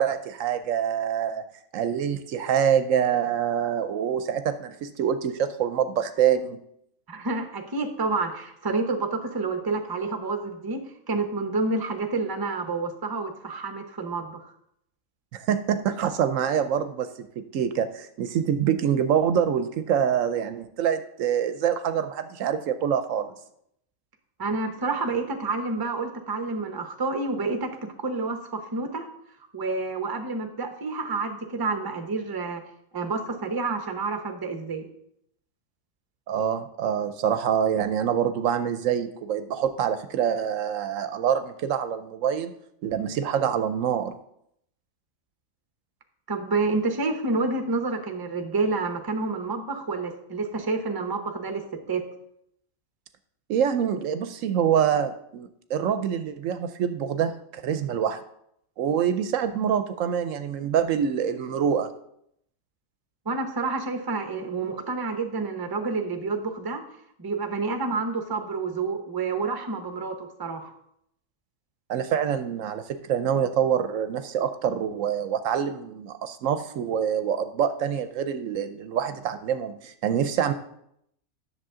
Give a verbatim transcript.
حرقتي حاجه، قللتي حاجه، وساعتها اتنرفزتي وقلتي مش هدخل المطبخ تاني؟ اكيد طبعا. صينيه البطاطس اللي قلت لك عليها باظت دي كانت من ضمن الحاجات اللي انا بوظتها واتفحمت في المطبخ. حصل معايا برضه بس في الكيكه، نسيت البيكنج باودر والكيكه يعني طلعت آه، زي الحجر، محدش عارف ياكلها خالص. انا بصراحه بقيت اتعلم بقى، قلت اتعلم من اخطائي وبقيت اكتب كل وصفه في نوتة، و- وقبل ما ابدا فيها اعدي كده على المقادير، آه، آه، بصه سريعه عشان اعرف ابدا ازاي. اه اه بصراحة يعني انا برضو بعمل زيك، وبقيت بحط على فكرة الارم كده على الموبايل لما اسيب حاجة على النار. طب انت شايف من وجهة نظرك ان الرجالة مكانهم المطبخ، ولا لسه شايف ان المطبخ ده للستات؟ يعني بصي، هو الراجل اللي بيعرف يطبخ ده كاريزما لوحده، وبيساعد مراته كمان يعني من باب ال- المروءة. وانا بصراحة شايفة ومقتنعة جدا ان الراجل اللي بيطبخ ده بيبقى بني ادم عنده صبر وذوق و- ورحمة بمراته بصراحة. انا فعلا على فكرة ناوي اطور نفسي اكتر و- واتعلم اصناف و- واطباق تانية غير ال- اللي الواحد اتعلمهم. يعني نفسي اعمل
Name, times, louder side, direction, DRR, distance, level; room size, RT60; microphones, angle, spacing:
voice 1, 0.0-1.4 1.7-6.6 15.3-23.3 36.3-42.5 42.8-44.1 53.5-58.2 58.8-61.9 71.9-80.5, right 8 dB, 75° right, 10 dB, 0.9 m, -25 dB
voice 2, 7.1-14.4 24.4-29.1 29.5-32.6 32.9-34.9 46.3-52.0 63.3-66.8 67.2-70.7, right 3 dB, 20° right, 6 dB, 0.7 m, -29 dB
10.5 x 6.7 x 3.7 m, 0.74 s
omnidirectional pair, 1.4 m